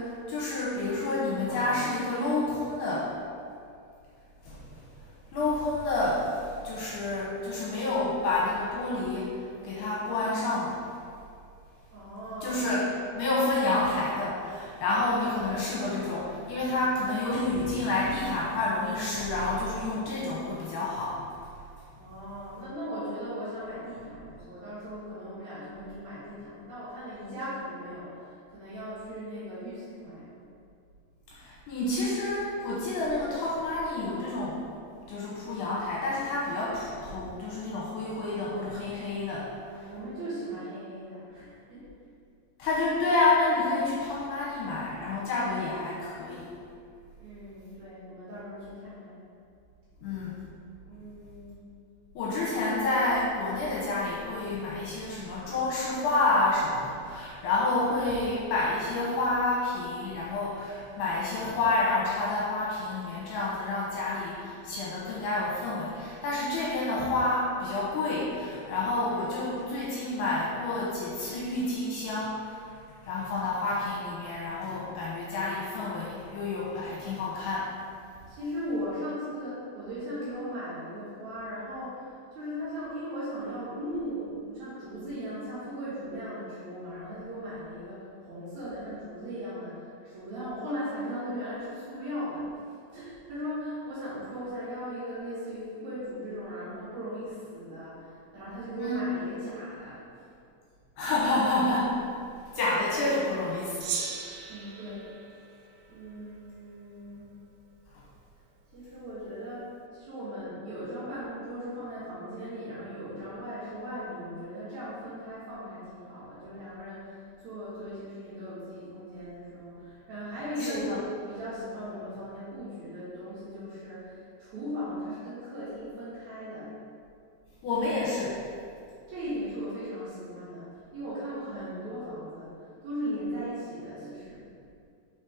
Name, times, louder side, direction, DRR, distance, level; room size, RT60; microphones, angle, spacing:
voice 1, 0.0-3.1 4.4-4.8 5.3-10.8 12.4-12.9 13.1-21.3 31.4-39.9 42.6-46.5 50.0-50.4 52.2-72.7 73.0-77.8 98.7-99.1 101.0-102.0 102.5-103.9 120.6-121.0 127.6-128.4, left 2 dB, 75° left, -6 dB, 2.9 m, -29 dB
voice 2, 11.9-12.8 14.7-15.2 22.0-30.4 39.5-41.9 47.2-49.2 50.9-51.7 78.3-92.5 92.9-100.1 104.5-105.1 105.9-107.3 108.7-120.9 121.3-126.7 129.1-134.5, equal, 60° right, -12 dB, 2.2 m, -38 dB
Gong, 103.8-106.4, right 6 dB, 85° right, 2.7 m, -38 dB
6.2 x 4.2 x 4.9 m, 2.4 s
omnidirectional pair, 4.9 m